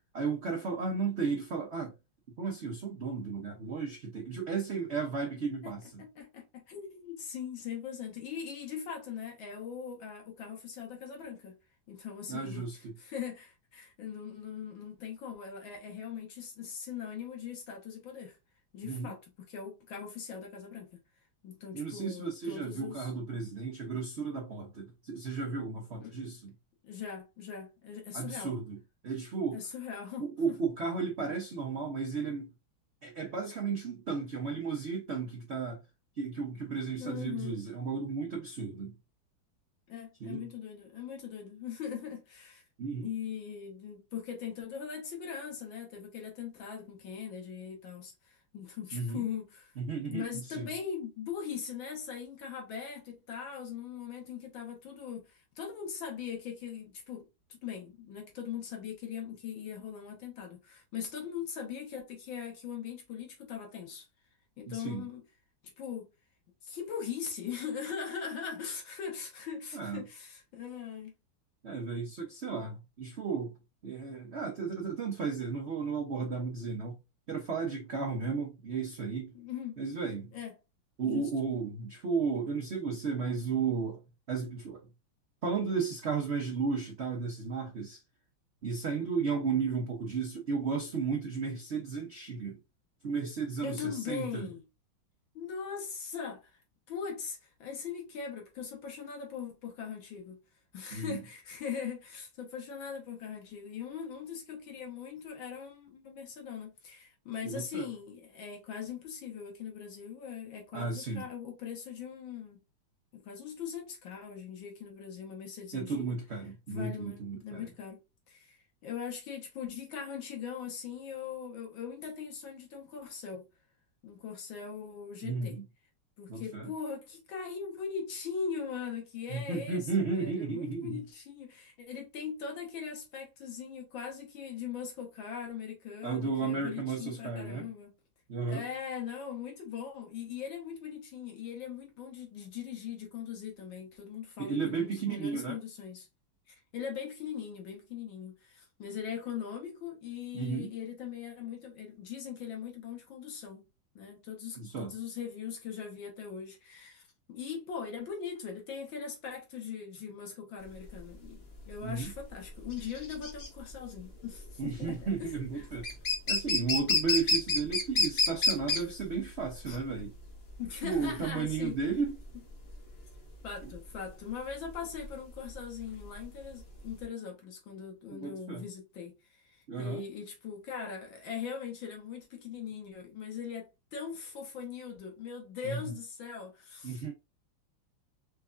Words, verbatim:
Aí o cara fala, ah, não tem. Ele fala, ah, como assim? Eu sou o dono do lugar. Lógico que tem. Tipo, essa é a vibe que me passa. Sim, cem por cento. E, e de fato, né? É o, a- o carro oficial da Casa Branca. Então, Ah, assim, justo. não, não, não tem como. Ela é, é realmente s- sinônimo de status e poder. De Uhum. fato, porque é o carro oficial da Casa Branca. Então, Eu não sei se tipo, você já todos viu o carro os. do presidente, a grossura da porta. C- Você já viu alguma foto disso? Já, já. É, é surreal. Absurdo. É É tipo, surreal. o, o, o carro ele parece normal, mas ele é, é, é basicamente um tanque, é uma limusine tanque que, tá, que, que, o, que o presidente dos Estados Unidos Uhum. usa. É um bagulho muito absurdo. É, é Que, muito doido. É muito doido. uhum. E porque tem todo o rolê de segurança, né? Teve aquele atentado com Kennedy e tal. Então, Uhum. tipo. Mas Sim. também burrice, né? Sair em carro aberto e tal, num momento em que tava tudo. Todo mundo sabia que aquele. Tipo, tudo bem, não é que todo mundo sabia que, ele ia, que ia rolar um atentado. Mas todo mundo sabia que, ia ter- que, ia- que o ambiente político tava tenso. Sim. Então, tipo, que burrice! Ah, Ai. é, velho, só que sei lá. Tipo, é, ah, t- t- t- tanto faz, eu não vou, não vou abordar muito dizer não. Quero falar de carro mesmo, e é isso aí. Mas, velho. É, O, justo. o, o- tipo, eu não sei você, mas o, as- tipo, falando desses carros mais de luxo e tal, dessas marcas, e saindo em algum nível um pouco disso, eu gosto muito de Mercedes antiga. Tipo, Mercedes Eu anos sessenta. também. Nossa! Putz, aí você me quebra, porque eu sou apaixonada por, por carro antigo. Hum. Sou apaixonada por carro antigo. E um, um dos que eu queria muito era um- uma Mercedona. Mas Boto fé. assim, é quase impossível. Aqui no Brasil é, é Ah, quase o, sim. ca- o preço de um. É quase uns duzentos k hoje em dia aqui no Brasil, uma Mercedes É tudo antiga. muito caro. Vale, Muito, muito, uma- muito é muito caro. caro. Eu acho que, tipo, de carro antigão, assim, eu, eu, eu ainda tenho sonho de ter um Corcel. Um Corcel G T. Uhum. Boto Porque, fé. pô, que carrinho bonitinho, mano, que é esse, velho? É muito bonitinho. Ele tem todo aquele aspectozinho quase que de muscle car É o americano, do que é American bonitinho Muscle pra Car, né? caramba. Uhum. É, não, muito bom. E, e ele é muito bonitinho. E ele é muito bom de, de dirigir, de conduzir também. Todo mundo fala Ele é que é bem um dos pequenininho, melhores né? conduções. Ele é bem pequenininho, bem pequenininho. Mas ele é econômico e, e Uhum. ele também é muito. ele- dizem que ele é muito bom de condução, né? Todos os, todos Só. os reviews que eu já vi até hoje. E, pô, ele é bonito, ele tem aquele aspecto de, de muscle car americano. E eu acho Uhum. fantástico. Um dia eu ainda vou ter um Corsalzinho. Boto fé. Assim, um outro benefício dele é que estacionar deve ser bem fácil, né, velho? Tipo, o tamaninho Sim, dele. fato, fato. Uma vez eu passei por um Corsalzinho lá em Teres- em Teresópolis, quando, eu- quando Boto eu fé. visitei. Aham. E, e, tipo, cara, é realmente, ele é muito pequenininho, mas ele é tão fofonildo, meu Deus do Uhum. céu. Uhum.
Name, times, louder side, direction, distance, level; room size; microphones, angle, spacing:
voice 1, 0.1-1.9 2.4-6.0 12.3-12.9 18.8-19.1 21.7-26.5 28.1-28.8 29.0-29.6 30.2-32.5 33.0-35.8 36.2-38.9 40.2-40.5 42.8-43.1 48.9-49.2 49.8-50.7 64.7-65.1 69.7-70.0 71.6-73.5 73.8-77.0 77.3-79.3 79.8-80.3 81.0-84.0 84.3-84.8 85.4-88.0 88.6-92.6 93.0-94.5 100.9-101.2 107.4-107.9 110.7-111.2 115.7-117.7 125.2-125.6 126.3-126.7 129.3-131.0 136.0-137.7 138.3-138.7 144.4-145.6 150.3-150.7 154.6-154.9 161.8-162.1 164.6-165.8 166.3-170.1 170.7-172.2 173.6-173.7 178.1-178.6 179.7-180.1 185.6-185.8 186.8-187.1, right 5 dB, 85° right, 0.5 m, -34 dB
voice 2, 6.0-11.6 11.9-12.6 13.0-18.4 18.7-21.0 21.4-23.1 26.0-26.2 26.8-28.6 29.5-30.6 37.0-37.6 39.9-42.6 43.0-49.7 50.0-57.3 57.6-64.0 64.6-65.2 65.8-66.1 66.6-71.1 79.3-79.8 80.3-80.5 81.1-81.3 93.6-94.6 95.4-96.5 96.9-100.4 100.7-112.6 113.1-116.1 116.7-118.0 118.3-123.5 124.0-125.6 126.2-137.9 138.5-146.1 146.5-153.7 154.0-165.3 165.6-165.7 168.5-168.8 169.7-169.8 170.6-171.8 173.4-179.1 179.4-187.1, left 7 dB, 70° left, 1.9 m, -40 dB
sound 1, 160.7-177.0, left 3 dB, 50° left, 0.8 m, -31 dB
4.6 x 3.5 x 2.5 m
omnidirectional pair, 2.3 m